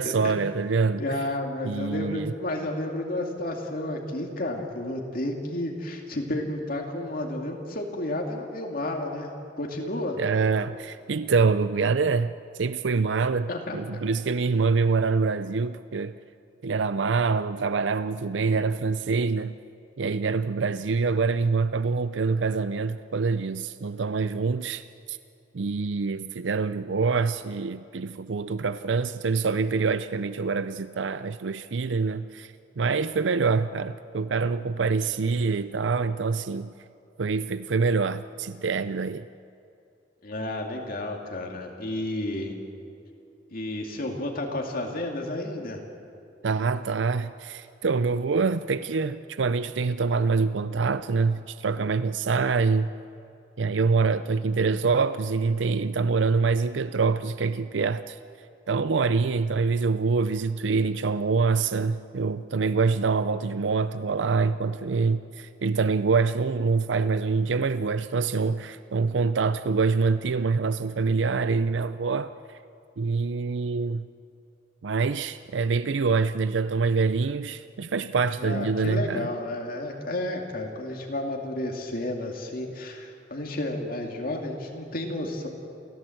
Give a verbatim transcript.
só, cara, tá vendo? Cara, mas eu lembrei, E mas eu lembrei de uma situação aqui, cara, que eu vou ter que te perguntar como anda. Eu lembro que seu cunhado era meio mala, né? Continua? ah, então, meu cunhado é, sempre foi mala, por isso que a minha irmã veio morar no Brasil, porque ele era mala, não trabalhava muito bem, ele era francês, né? E aí vieram pro Brasil e agora minha irmã acabou rompendo o casamento por causa disso. Não estão mais juntos e fizeram o divórcio e ele fo- voltou pra França, então ele só vem periodicamente agora visitar as duas filhas, né? Mas foi melhor, cara, porque o cara não comparecia e tal, então assim, foi, foi, foi melhor esse término aí. Ah, legal, cara. E, e seu avô tá com as fazendas ainda? Tá, tá. Então, meu avô, até que ultimamente eu tenho retomado mais o contato, né? A gente troca mais mensagem. E aí eu moro, tô aqui em Teresópolis e ele tem, ele tá morando mais em Petrópolis, que é aqui perto. Então, uma horinha, então às vezes eu vou, visito ele, a gente almoça. Eu também gosto de dar uma volta de moto, vou lá, encontro ele. Ele também gosta, não, não faz mais hoje em dia, mas gosta. Então, assim, eu- é um contato que eu gosto de manter, uma relação familiar, ele e minha avó. E mas é bem periódico, né? Eles já estão mais velhinhos, mas faz parte da Ah, vida, que né, cara? legal, né? É, é, cara, quando a gente vai amadurecendo assim, quando a gente é mais jovem, a gente não tem noção.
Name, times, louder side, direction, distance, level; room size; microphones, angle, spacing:
voice 1, 0.0-1.0 1.6-2.3 10.2-16.2 16.6-19.5 20.0-24.8 25.1-25.2 25.5-36.7 37.2-39.3 46.4-52.9 53.6-58.2 58.7-72.6 73.0-74.1 74.8-79.3, right 4 dB, 80° right, 0.5 m, -25 dB
voice 2, 1.0-10.2 13.5-13.8 40.2-42.5 43.5-45.8 78.4-85.5, left 1 dB, 50° left, 2.4 m, -31 dB
29.0 x 16.0 x 7.8 m
head